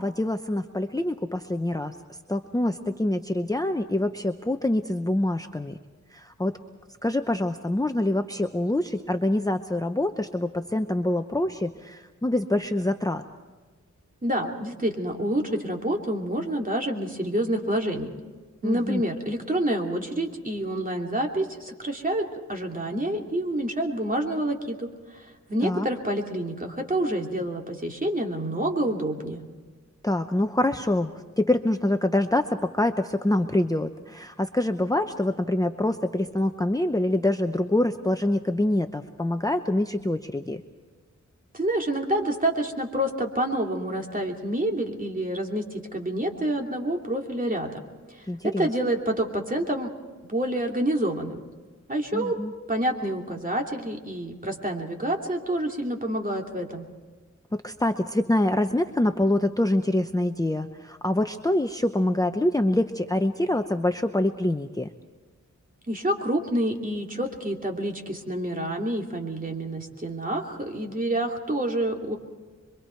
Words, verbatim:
Водила сына в поликлинику последний раз, столкнулась с такими очередями и вообще путаницей с бумажками. А вот скажи, пожалуйста, можно ли вообще улучшить организацию работы, чтобы пациентам было проще, но без больших затрат? Да, действительно, улучшить работу можно даже без серьезных вложений. Мгм. Например, электронная очередь и онлайн-запись сокращают ожидания и уменьшают бумажную волокиту. В Так, некоторых поликлиниках это уже сделало посещение намного удобнее. так, ну хорошо. Теперь нужно только дождаться, пока это все к нам придет. А скажи, бывает, что вот, например, просто перестановка мебели или даже другое расположение кабинетов помогает уменьшить очереди? Ты знаешь, иногда достаточно просто по-новому расставить мебель или разместить кабинеты одного профиля рядом. Это Интересно. делает поток пациентам более организованным. А еще Мгм. понятные указатели и простая навигация тоже сильно помогают в этом. Вот, кстати, цветная разметка на полу– это тоже интересная идея. А вот что еще помогает людям легче ориентироваться в большой поликлинике? Еще крупные и четкие таблички с номерами и фамилиями на стенах и дверях тоже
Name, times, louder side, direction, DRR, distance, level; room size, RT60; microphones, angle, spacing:
voice 1, 0.0-2.0 2.3-5.8 6.1-6.6 7.0-13.2 18.6-19.0 25.6-25.9 30.0-40.6 48.3-48.7 52.1-52.5 57.5-64.9, left 1 dB, 10° left, 6 dB, 0.8 m, -25 dB
voice 2, 14.2-18.1 18.6-29.5 41.5-47.8 48.1-49.9 50.3-51.4 51.9-52.4 52.7-56.9 65.9-72.2, right 1 dB, 25° right, 1 dB, 2.8 m, -28 dB
26.5 x 23.5 x 4.6 m, 1.4 s
wide cardioid pair, 85°, 31 cm